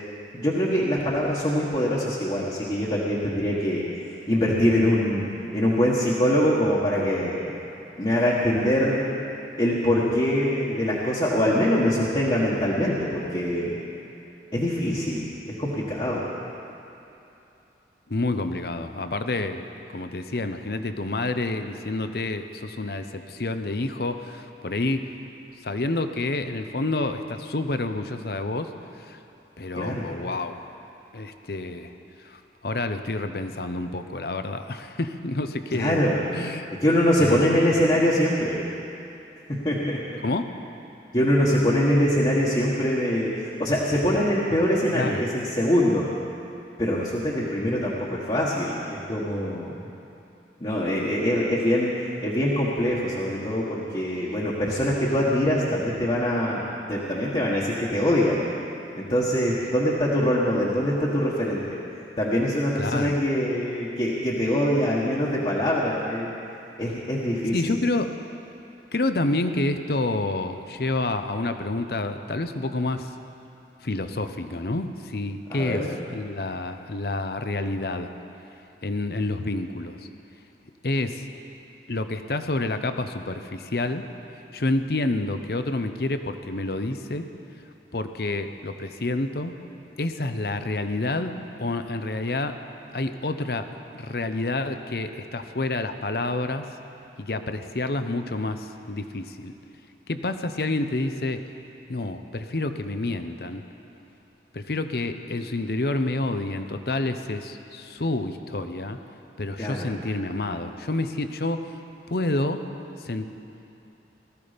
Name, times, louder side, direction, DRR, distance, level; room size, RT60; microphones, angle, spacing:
voice 1, 0.3-3.9 4.3-7.5 8.0-9.1 9.6-13.8 14.5-15.3 15.6-16.3 29.8-30.0 35.7-36.2 36.8-38.6 39.5-40.2 41.1-46.1 46.8-49.8 50.6-51.9 52.2-56.6 56.9-58.4 59.0-61.8 62.2-66.3 66.8-67.6 75.5-75.9 109.6-109.9, equal, 30° left, -7 dB, 1.5 m, -23 dB
voice 2, 18.1-25.0 25.6-28.7 29.0-29.2 29.6-30.6 31.1-31.9 32.2-36.0 36.3-36.7 37.2-37.4 40.2-40.4 44.9-45.2 62.7-63.2 67.5-68.1 68.9-73.1 73.8-78.1 78.8-80.1 80.8-81.2 81.9-84.1 84.5-87.3 87.9-89.6 90.0-91.3 91.6-92.6 92.9-96.7 97.2-99.5 100.1-101.4 101.9-103.6 104.5-109.0 109.4-111.7 112.1-112.6 113.0-113.3, left 2 dB, 60° left, 8 dB, 0.8 m, -28 dB
18.5 x 14.5 x 5.2 m, 2.8 s
head